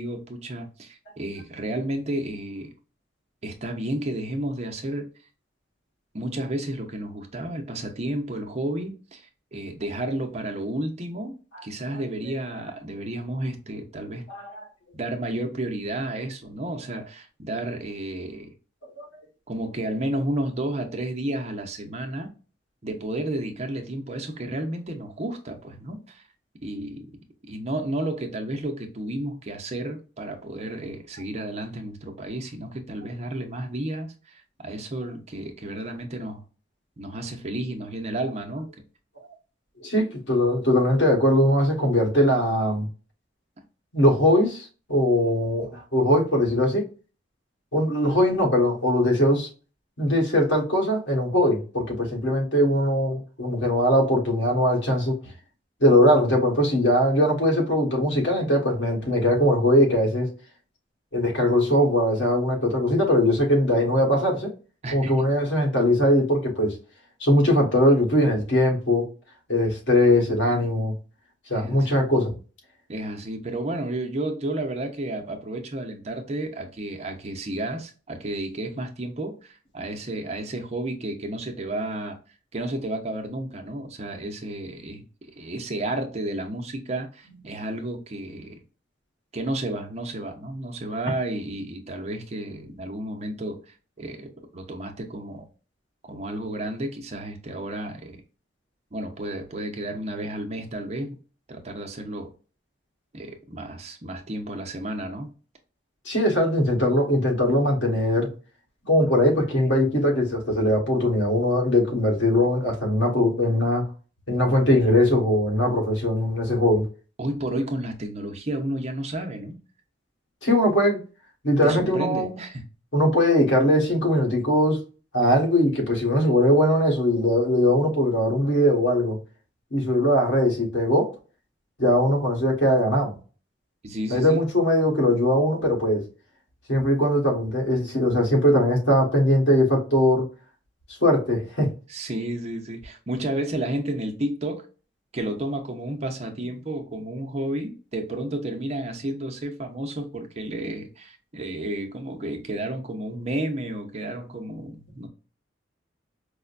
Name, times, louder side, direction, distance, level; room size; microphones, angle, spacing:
voice 1, 0.0-2.7 3.4-5.1 6.1-14.3 14.9-18.5 19.5-22.3 22.8-26.2 26.6-27.1 27.5-36.4 37.0-38.7 64.8-65.1 71.5-72.0 72.9-82.2 82.5-85.0 85.4-88.6 89.3-95.5 96.0-98.2 98.9-101.2 101.5-102.3 103.1-105.3 117.2-119.6 121.6-122.6 133.8-134.4 141.9-144.7 145.1-155.1, right 1 dB, 35° right, 0.7 m, -32 dB
voice 2, 14.3-14.7 19.0-19.1 39.8-42.9 43.9-46.9 47.7-49.5 50.0-55.2 55.8-60.3 61.1-64.5 64.9-66.8 67.2-69.1 69.5-70.9 71.5-72.3 106.0-108.3 108.8-113.9 114.3-116.9 120.4-121.0 121.4-122.3 122.9-124.8 125.1-129.2 129.7-131.1 131.8-133.2 134.1-136.0 136.7-140.2 141.0-141.7, left 1 dB, 90° left, 1.5 m, -21 dB
4.9 x 2.2 x 2.4 m
head